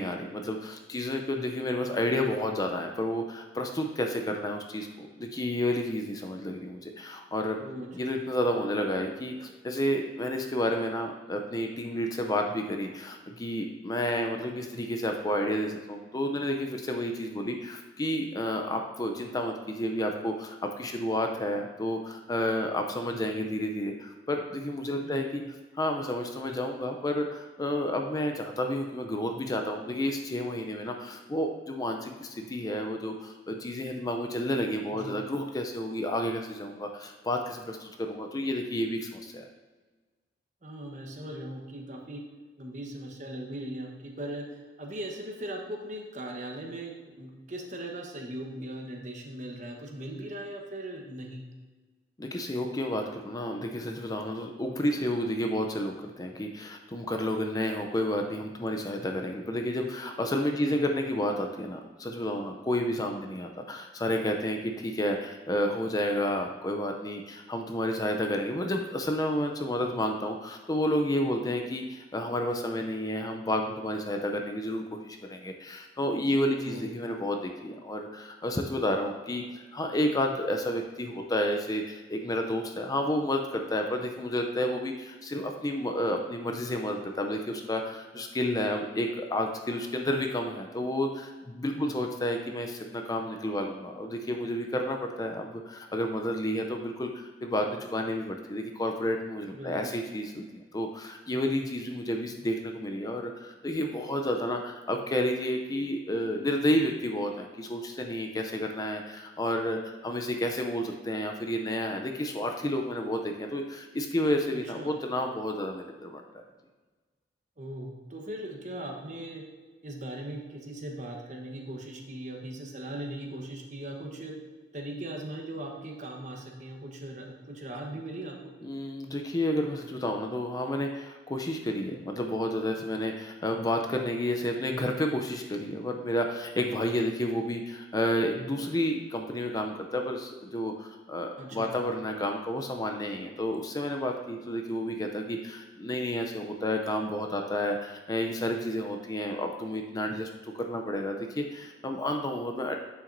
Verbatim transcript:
आ रही। मतलब चीज़ें को देखिए मेरे पास आइडिया बहुत ज़्यादा है, पर वो प्रस्तुत कैसे करना है उस चीज़ को, देखिए ये वाली चीज़ नहीं समझ लग रही मुझे। और ये तो इतना ज़्यादा होने लगा है कि जैसे मैंने इसके बारे में ना अपनी टीम लीड से बात भी करी कि मैं मतलब किस तरीके से आपको आइडिया दे सकता हूँ। तो उन्होंने देखिए फिर से वही चीज़ बोली कि अ, आप चिंता मत कीजिए, अभी आपको आपकी शुरुआत है तो अ, आप समझ जाएँगे धीरे-धीरे। पर देखिए मुझे लगता है कि हाँ, मैं समझ तो मैं जाऊँगा, पर अ, अब मैं चाहता भी हूँ कि मैं ग्रोथ भी चाहता हूँ। देखिए इस छह महीने में ना वो जो मानसिक स्थिति है, वो जो अ, चीज़ें हैं दिमाग में चलने लगी हैं बहुत ज़्यादा, ग्रोथ कैसे होगी, आगे कैसे जाऊँगा, बात कैसे प्रस्तुत करूँगा? तो ये देखिए ये भी एक समस्या है। हाँ, मैं समझ रहा हूँ आपकी काफ़ी गंभीर समस्या लग भी रही है आपकी। पर अभी ऐसे में फिर आपको अपने कार्यालय में उम, किस तरह का सहयोग या निर्देशन मिल रहा है? कुछ मिल भी रहा है या फिर नहीं? देखिए, सहयोग की मैं बात करूँ ना, देखिए सच बताऊँ ना तो ऊपरी सहयोग देखिए बहुत से लोग करते हैं कि तुम कर लोगे, नए हो, कोई बात नहीं, हम तुम्हारी सहायता करेंगे। पर देखिए जब असल में चीज़ें करने की बात आती है ना, सच बताऊँ ना, कोई भी सामने नहीं आता। सारे कहते हैं कि ठीक है अ, हो जाएगा, कोई बात नहीं, हम तुम्हारी सहायता करेंगे। पर जब असल में मैं उनसे मदद माँगता हूँ, तो वो लोग ये बोलते हैं कि अ, हमारे पास समय नहीं है, हम बाद में तुम्हारी सहायता करने की ज़रूर कोशिश करेंगे। तो ये वाली चीज़ ओह! देखिए मैंने बहुत देखी है। और अ, सच बता रहा हूँ कि हाँ, एक आध ऐसा व्यक्ति होता है, जैसे एक मेरा दोस्त है, हाँ, वो मदद करता है, पर देखिए मुझे लगता है वो भी सिर्फ़ अपनी म अ, अपनी मर्ज़ी से मदद करता है। अब देखिए उसका जो स्किल है, अब एक आध स्किल उसके अंदर भी कम है, तो वो बिल्कुल सोचता है कि मैं इससे अपना काम निकलवा लूँगा। और देखिए मुझे भी करना पड़ता है, अब अगर मदद ली है तो बिल्कुल फिर बाद में चुकानी भी पड़ती है। देखिए कॉर्पोरेट में मुझे लगता है बिल्कुल। ऐसी ही चीज़ होती है। तो ये वाली चीज़ भी मुझे अभी स देखने को मिली है। और देखिए बहुत ज़्यादा ना अब कह लीजिए कि अ, निर्दयी व्यक्ति बहुत हैं कि सोचते नहीं है कैसे करना है और हम इसे कैसे बोल सकते हैं या फिर ये नया है। देखिए स्वार्थी लोग मैंने बहुत देखे हैं, तो इसकी वजह से भी ना अच्छा। वो तनाव बहुत ज़्यादा मेरे अंदर बढ़ रहा है। जी। ओह! तो फिर क्या आपने इस बारे में किसी से बात करने की कोशिश की या किसी से सलाह लेने की कोशिश की या कुछ तरीके आज़माए जो आपके काम आ सकें या कुछ र कुछ राहत भी मिली आपको? उम, देखिए अगर मैं सच बताऊँ ना तो हाँ, मैंने कोशिश करी है। मतलब बहुत ज़्यादा ऐसे मैंने अ, बात करने की जैसे अपने घर पे कोशिश करी है। पर मेरा एक भाई है देखिए वो भी अ, दूसरी कंपनी में काम करता है, पर स जो अ, अच्छा। वातावरण है काम का वो सामान्य नहीं है। तो उससे मैंने बात की तो देखिए वो भी कहता है कि नहीं, नहीं ऐसे होता है, काम बहुत आता है, अ, ये सारी चीज़ें होती हैं, अब तुम्हें इतना एडजस्ट तो करना पड़ेगा। देखिए मैं मानता हूँ और मैं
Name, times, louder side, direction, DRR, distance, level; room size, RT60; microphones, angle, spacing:
voice 1, 0.0-7.6 7.9-25.4 25.7-39.5 52.2-116.4 128.6-152.7, left 1 dB, 20° left, 4 dB, 0.5 m, -31 dB
voice 2, 7.6-8.1 25.0-25.3 34.9-35.1 40.6-42.2 42.6-51.4 60.6-60.8 76.6-76.9 91.7-92.0 99.5-99.9 114.5-115.0 117.6-119.4 119.8-124.3 124.7-128.4 141.4-141.7, right 1 dB, 45° right, 1 dB, 1.1 m, -39 dB
8.8 x 6.9 x 2.6 m, 1.3 s
head